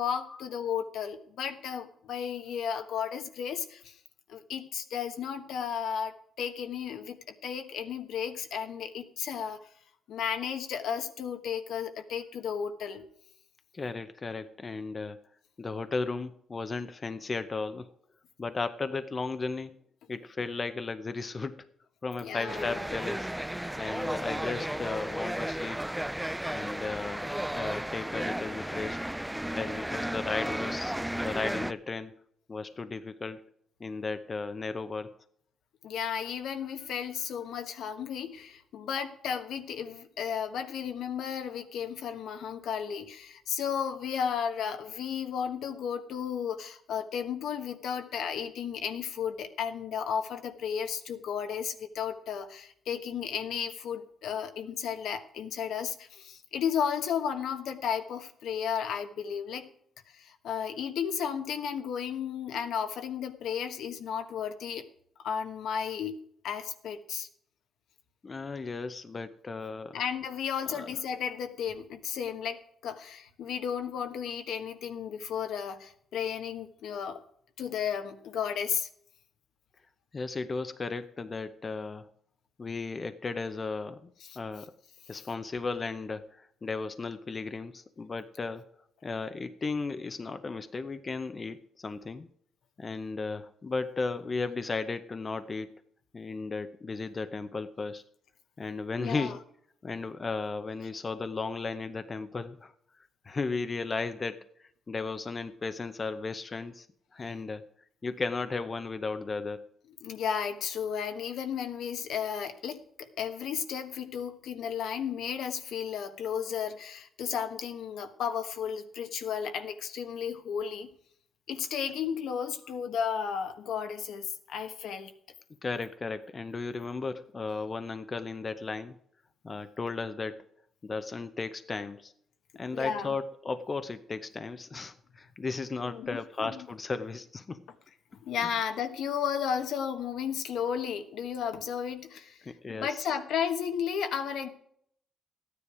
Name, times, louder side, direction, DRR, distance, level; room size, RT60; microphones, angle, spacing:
voice 1, 0.0-3.9 4.3-9.6 10.1-13.1 22.2-22.8 35.8-59.7 60.2-64.8 65.2-66.2 66.4-67.3 69.9-77.2 77.6-78.9 84.2-84.4 99.0-99.4 110.0-120.9 121.5-125.1 132.7-133.1 135.8-136.7 138.2-142.4 142.7-144.5, left 7 dB, 75° left, 7 dB, 1.2 m, -34 dB
voice 2, 13.7-15.2 15.6-17.9 18.4-19.7 20.1-21.7 22.0-23.3 23.8-25.8 26.5-29.0 29.5-32.1 32.5-33.5 33.8-35.2 68.2-70.0 70.6-71.0 80.1-82.1 82.6-84.1 84.4-84.7 85.1-88.6 89.0-92.3 92.8-95.8 96.1-98.0 98.6-99.4 99.8-102.7 103.2-104.5 104.9-106.9 107.1-107.7 108.0-109.7 125.6-129.0 129.4-130.5 130.8-132.1 132.5-137.6 138.4-138.6 142.5-143.1, left 4 dB, 30° left, 9 dB, 0.8 m, -35 dB
sound 1, 22.5-31.7, right 1 dB, 5° right, 0.4 m, -34 dB
13.5 x 9.9 x 4.9 m, 0.67 s
cardioid pair, 90°, 0 cm